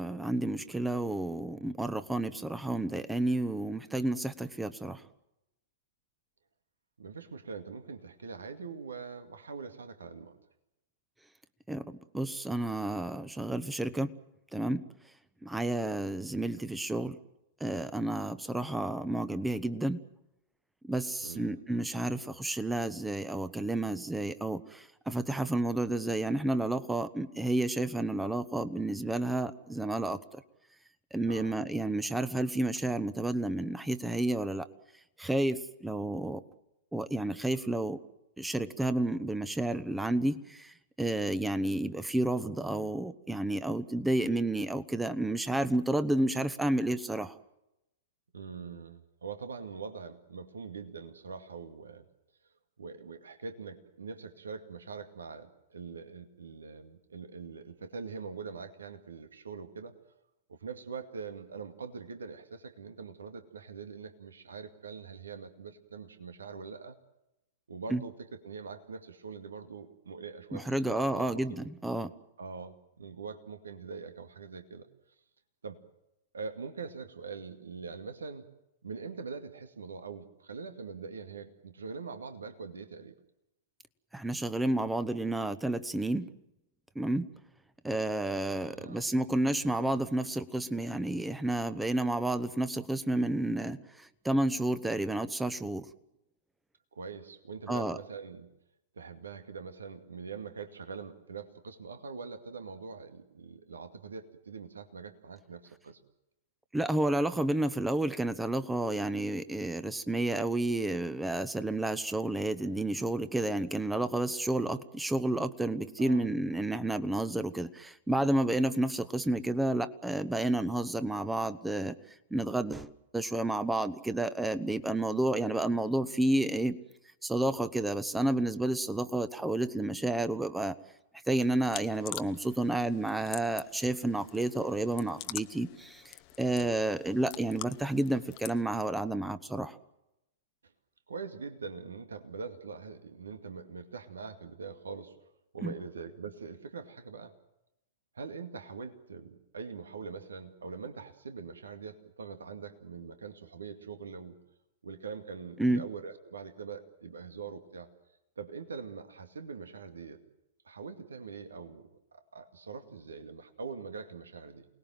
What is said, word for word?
عندي مشكلة ومؤرقاني بصراحة ومضايقاني ومحتاج نصيحتك فيها بصراحة. ما فيش مشكلة، أنت ممكن تحكي لي عادي و وأحاول أساعدك على قد ما أقدر. يا رب. بُص، أنا شغّال في شركة تمام، معايا زميلتي في الشغل. آآ أنا بصراحة معجب بيها جدًا، بس إمم، م مش عارف أخُش لها إزاي أو أكلّمها إزاي أو أفاتحها في الموضوع ده إزاي. يعني إحنا العلاقة م هي شايفة إن العلاقة بالنسبة لها زمالة أكتر. م ما يعني مش عارف هل في مشاعر متبادلة من ناحيتها هي والّا لأ. خايف لو و يعني خايف لو شاركتها بالم بالمشاعر اللي عندي، آآ يعني يبقى في رفض أو يعني أو تتضايق منّي أو كده. مش عارف، متردد، مش عارف أعمل إيه بصراحة. إمم، هو طبعًا وضع مفهوم جدًا بصراحة و و وحكاية إنك نِفْسك تشارك مشاعرك مع ال ال ال ال ال الفتاة اللي هي موجودة معاك يعني في ال في الشغل وكده، وفي نَفْس الوقت آمم، أنا مقدّر جدًا إحساسك إن أنت متردد في ناحية زي دي، لإنك مش عارف فعلًا هل هي ما تبادلت نفس المشاعر والّا لأ، إمم. وبرضه فكرة إن هي معاك في نَفْس الشغل دي برضه مقلقة شوية، ممكن مُحرِجة، آه، آه تخلّيك جدًا، آه. آه، من جواك ممكن تضايقك أو حاجة زي كده. طَب آآ ممكن أسألك سؤال، يعني مثلًا من إمتى بدأت تحس الموضوع أو خلّينا في مبدئيًا هي أنتم شغالين مع بعض بقى لكم قد إيه تقريبًا؟ إحنا شغّالين مع بعض لينا 3 سنين تمام. آآ آه، بس ما كُناش مع بعض في نفس القسم. يعني إحنا بقينا مع بعض في نفس القسم من 8 شهور تقريبًا أو 9 شهور. كويس، وأنت بدأت آه. مثلًا تحبها كده مثلًا من أيام ما كانت شغالة م في نفس قسم آخر والّا ابتدى موضوع ال ال العاطفة ديّة تبتدي من ساعة ما جات معاك في نفس القسم؟ لأ، هو العلاقة بيننا في الأول كانت علاقة يعني آآ رسمية أوي. أسلِّم لها الشغل، هي تدّيني شغل كده يعني. كان العلاقة بس شغل أك شغل أكتر بكتير آه، من إن إحنا بنهزر وكده. بعد ما بقينا في نفس القسم كده لأ، آه، بقينا نهزر مع بعض، آه، نتغدى شوية مع بعض كده. آآ بيبقى الموضوع يعني بقى الموضوع فيه إيه، صداقة كده. بس أنا بالنسبة لي الصداقة اتحوّلت لمشاعر، وبابقى محتاج إن أنا يعني بابقى مبسوط وأنا قاعد معاها، شايف إن عقليتها قريّبة من عقليتي. آآ لأ، يعني بارتاح جدًا في الكلام معاها والقعدة معاها بصراحة. كويس جدًا إن أنت بدأت تلاحظ إن أنت م مرتاح معاها في البداية خالص وما إمم. إلى ذلك، بس الفكرة في حاجة بقى، هل أنت حاولت أي محاولة مثلًا أو لمّا أنت حسّيت بالمشاعر ديّة طغت عندك من مكان صحوبية شغل و والكلام كان في إمم. الأول رسمي وبعد كده بدأ يبقى هزار وبتاع، طَب أنت لمّا حسّيت بالمشاعر ديّة حاولت تعمل إيه أو ع اتصرّفت إزاي لمّا ح أول ما جالك المشاعر دي؟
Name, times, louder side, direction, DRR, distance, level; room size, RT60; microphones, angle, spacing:
voice 1, 0.0-5.0 11.7-14.2 14.5-14.8 15.4-17.2 17.6-20.0 20.8-30.4 31.1-34.7 35.2-36.4 36.9-38.0 38.4-47.3 67.9-68.0 70.5-72.1 84.1-86.3 86.9-87.3 87.8-95.8 97.7-98.0 106.7-121.9 122.3-126.8 127.2-130.7 131.3-139.8 145.6-145.7 155.6-155.8, right 1 dB, 5° right, 13 dB, 1.2 m, -31 dB
voice 2, 7.0-10.4 21.2-21.6 31.2-31.6 48.3-52.0 52.8-59.9 60.5-67.0 67.7-68.1 68.4-71.6 72.4-74.9 75.6-75.8 76.3-78.5 78.8-83.2 88.6-89.1 96.9-98.5 99.0-106.0 116.0-116.3 136.6-136.9 141.1-145.2 145.5-147.3 148.1-154.4 154.8-157.9 158.4-160.2 160.6-164.7, right 5 dB, 70° right, 8 dB, 2.2 m, -43 dB
Sticky Sounds, 131.4-138.6, left 18 dB, 35° left, 1.0 m, -45 dB
29.0 x 20.0 x 7.7 m, 0.88 s
figure-of-eight pair, 105°, 0 cm